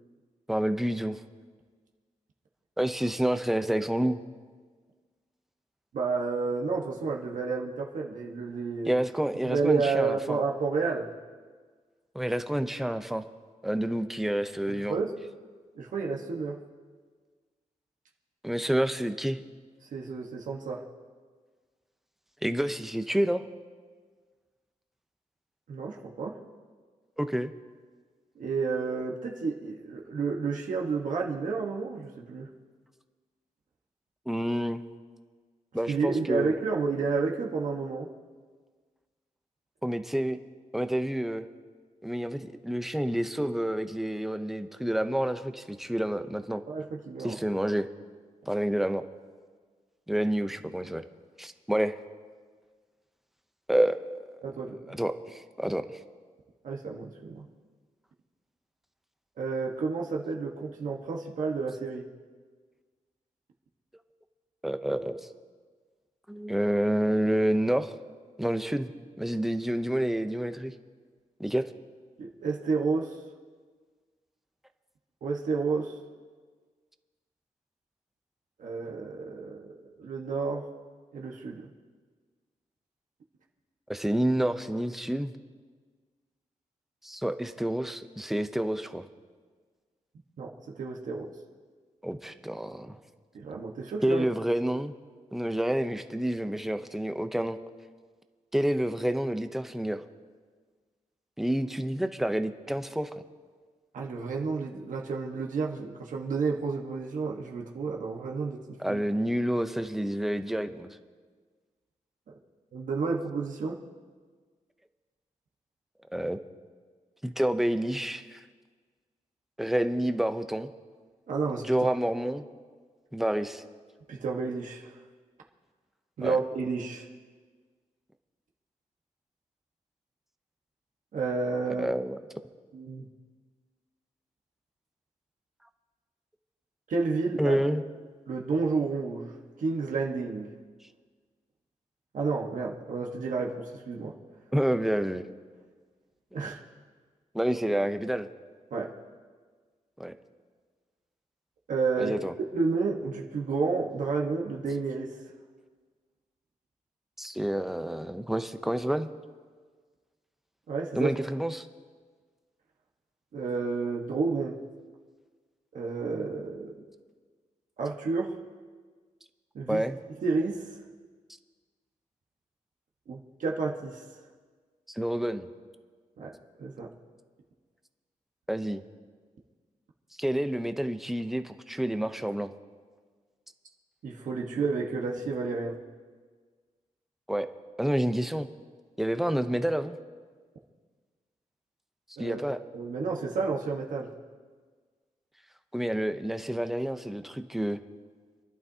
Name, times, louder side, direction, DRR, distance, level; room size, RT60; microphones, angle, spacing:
voice 1, 0.5-1.2 2.8-4.2 8.9-10.4 12.1-13.2 13.6-15.0 18.4-19.4 22.4-23.4 27.2-27.5 34.3-34.8 35.7-36.6 39.8-40.4 40.7-41.4 42.0-46.6 47.2-47.9 48.5-49.0 50.1-51.0 51.4-52.0 53.7-54.1 54.9-55.9 64.6-65.3 66.3-67.9 68.4-68.9 69.2-70.7 71.4-71.7 83.9-85.3 87.0-89.1 92.0-93.0 94.0-94.9 95.3-97.6 98.5-100.0 101.4-103.1 108.8-111.0 116.1-116.4 117.2-118.4 119.6-120.7 121.6-122.4 123.1-123.6 126.2-126.4 131.8-132.2 137.4-137.8 144.5-145.2 146.3-146.4 147.3-148.3 150.0-150.1 152.0-152.3 157.2-159.1 161.0-161.7 169.7-170.0 174.9-175.5 178.5-178.8 180.2-182.5 187.3-187.5 187.8-188.5 189.0-190.0 192.2-192.6 195.7-197.8, right 1 dB, ahead, 9 dB, 0.6 m, -28 dB
voice 2, 5.9-8.9 9.4-11.1 14.7-15.1 15.8-16.6 19.9-20.8 25.7-26.4 28.4-32.5 35.9-38.1 46.7-47.4 54.4-54.9 56.6-57.4 59.4-62.1 72.2-73.2 75.2-76.0 78.6-80.6 81.1-81.7 90.4-91.3 93.3-94.2 103.9-109.0 112.7-113.8 121.3-121.9 124.1-124.9 126.2-127.1 131.1-131.9 132.7-133.1 136.9-137.6 138.3-139.3 139.6-140.5 142.1-144.1 146.3-146.6 148.7-148.9 151.7-152.2 152.5-155.2 160.7-161.1 163.3-164.6 165.7-166.7 167.8-168.3 169.5-169.8 170.2-170.7 173.1-174.0 176.2-176.3 176.6-176.9 184.0-185.8 192.2-192.4 192.7-194.1, right 4 dB, 75° right, -1 dB, 1.3 m, -30 dB
28.0 x 11.5 x 2.8 m, 1.5 s
wide cardioid pair, 120°, 13 cm